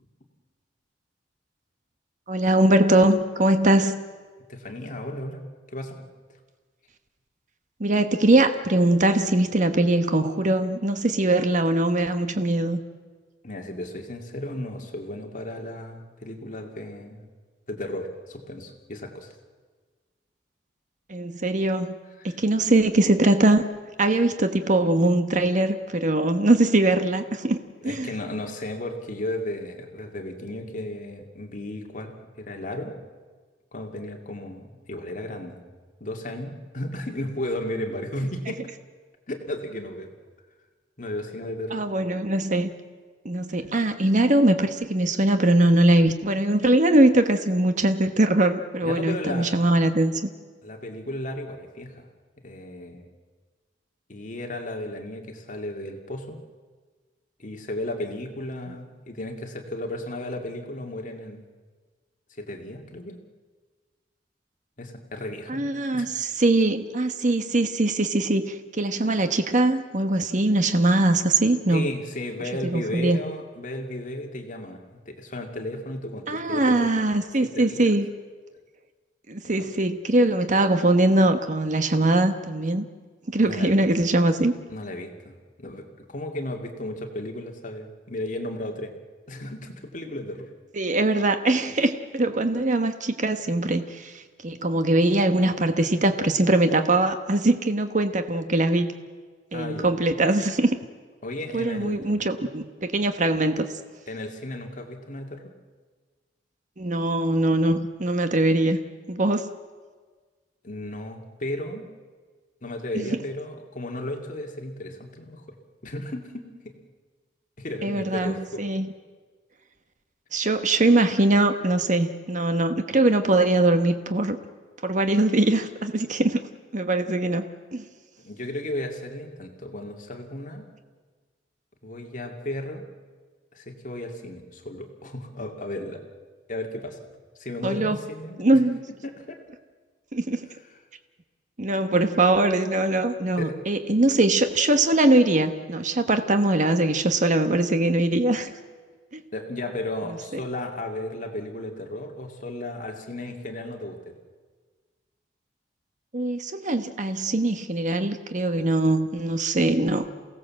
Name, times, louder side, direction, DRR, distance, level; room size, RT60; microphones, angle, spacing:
voice 1, 2.3-4.0 7.8-12.8 21.1-22.0 22.2-23.6 24.0-28.1 41.7-42.7 43.2-50.2 65.5-71.9 72.6-73.2 76.3-78.1 79.3-82.9 83.3-84.5 90.8-98.9 99.5-100.8 101.5-103.7 106.8-108.8 109.1-109.5 112.9-113.2 117.8-118.9 120.3-124.4 124.8-126.4 126.7-127.5 127.7-127.8 137.6-138.0 138.4-138.8 140.1-140.5 141.6-148.5 149.1-149.2 156.1-160.1, right 2 dB, 45° right, 8 dB, 1.2 m, -22 dB
voice 2, 4.5-6.1 13.4-17.3 17.7-19.3 22.2-22.4 27.8-32.9 33.7-35.6 36.0-38.7 39.3-40.1 41.0-41.8 48.8-49.5 50.6-52.1 52.4-53.0 54.1-56.4 57.4-61.5 62.4-63.2 64.8-65.6 65.9-66.2 71.7-77.9 79.6-79.7 83.4-83.7 84.7-88.9 89.3-90.5 99.5-99.9 101.2-102.3 104.1-105.4 110.6-111.9 112.6-116.7 117.6-118.6 128.2-130.7 131.8-132.8 133.5-136.0 136.5-137.0 137.4-138.5 139.0-139.4 143.4-143.5 149.3-154.1, left 1 dB, 45° left, 3 dB, 2.3 m, -34 dB
28.5 x 17.5 x 7.6 m, 1.5 s
head